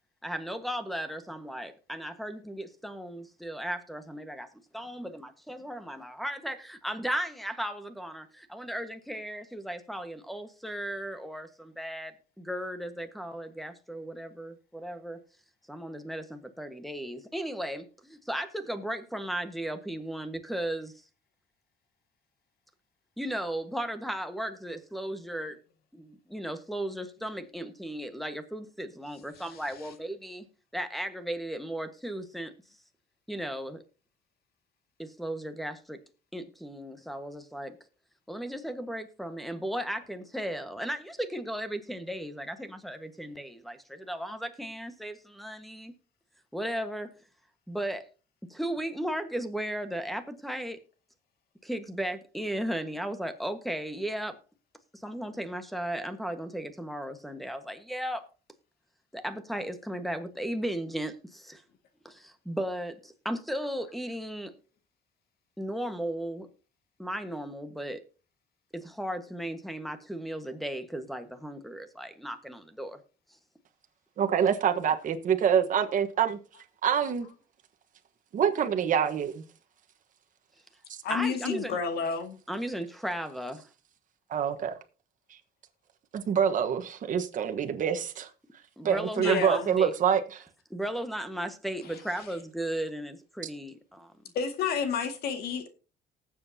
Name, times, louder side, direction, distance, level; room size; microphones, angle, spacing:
voice 1, 0.2-4.5 4.7-15.2 15.7-20.9 23.2-25.6 25.9-30.5 30.7-32.5 33.3-33.8 35.0-36.0 36.3-37.8 38.3-45.9 46.5-47.1 47.7-48.0 48.5-50.8 51.6-54.4 54.9-58.2 59.1-61.6 62.0-64.5 65.6-66.5 67.0-68.0 68.7-73.0 81.1-81.8 82.5-83.7 88.8-89.9 90.7-94.1, right 1 dB, ahead, 1.4 m, -36 dB
voice 2, 74.2-76.4 76.8-77.3 78.3-79.4 84.3-84.8 86.1-88.3 88.8-90.4, right 8 dB, 50° right, 1.2 m, -26 dB
voice 3, 81.0-82.4 89.2-89.7 94.4-95.7, left 6 dB, 70° left, 2.0 m, -30 dB
19.0 x 7.5 x 2.8 m
cardioid pair, 110°, 17 cm